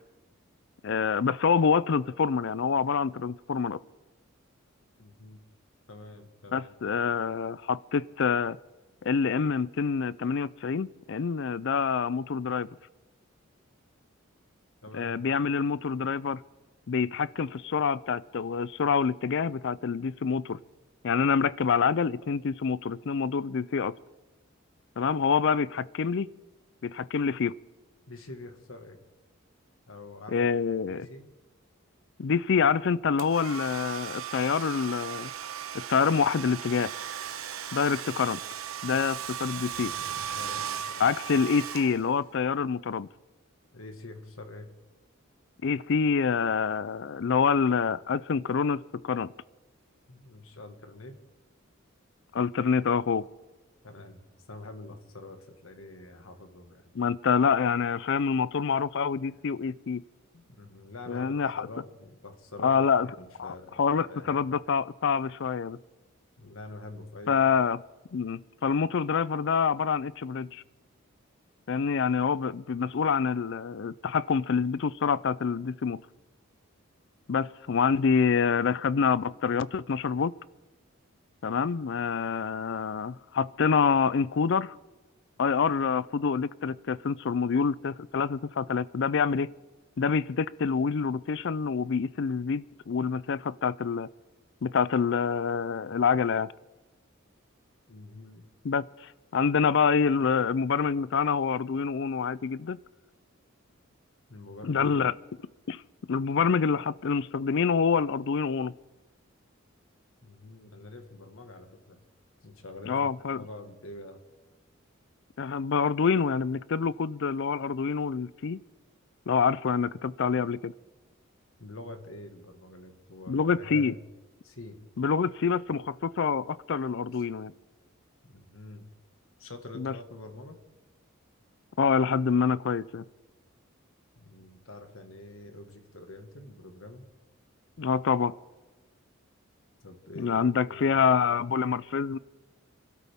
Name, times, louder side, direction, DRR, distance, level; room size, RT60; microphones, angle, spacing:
voice 1, 0.8-3.8 6.5-8.6 9.0-12.7 14.9-16.4 16.9-20.6 21.0-23.9 25.0-26.3 26.8-27.5 30.3-31.1 32.2-35.3 35.7-36.9 37.7-38.4 38.8-39.9 41.0-43.1 45.6-49.3 52.3-53.3 56.9-60.0 61.1-61.7 62.6-63.1 63.4-65.8 67.3-67.8 68.1-70.6 71.7-76.0 77.3-80.3 81.4-84.8 85.4-89.5 90.0-94.1 94.6-96.5 98.6-102.8 104.6-105.1 105.7-105.8 106.1-108.7 112.9-113.4 115.4-118.6 119.3-120.7 123.3-123.9 125.0-127.5 129.8-129.9 131.8-133.0 137.8-138.3 140.2-142.2, left 6 dB, 60° left, 19 dB, 0.4 m, -26 dB
voice 2, 5.0-5.4 5.9-6.7 14.8-15.2 28.1-29.0 29.9-30.5 30.8-31.3 40.3-41.4 43.7-44.7 50.1-51.2 53.8-56.9 60.3-64.4 66.4-67.4 97.9-98.5 104.3-105.1 110.2-112.0 112.4-114.2 121.6-124.0 124.4-124.9 127.1-127.2 128.3-128.9 129.4-130.6 134.1-137.1 139.8-141.0, left 2 dB, 80° left, 6 dB, 1.7 m, -46 dB
Domestic sounds home sounds, 33.2-42.3, right 9 dB, 90° right, 1.0 m, -37 dB
27.0 x 13.0 x 3.6 m, 1.1 s
head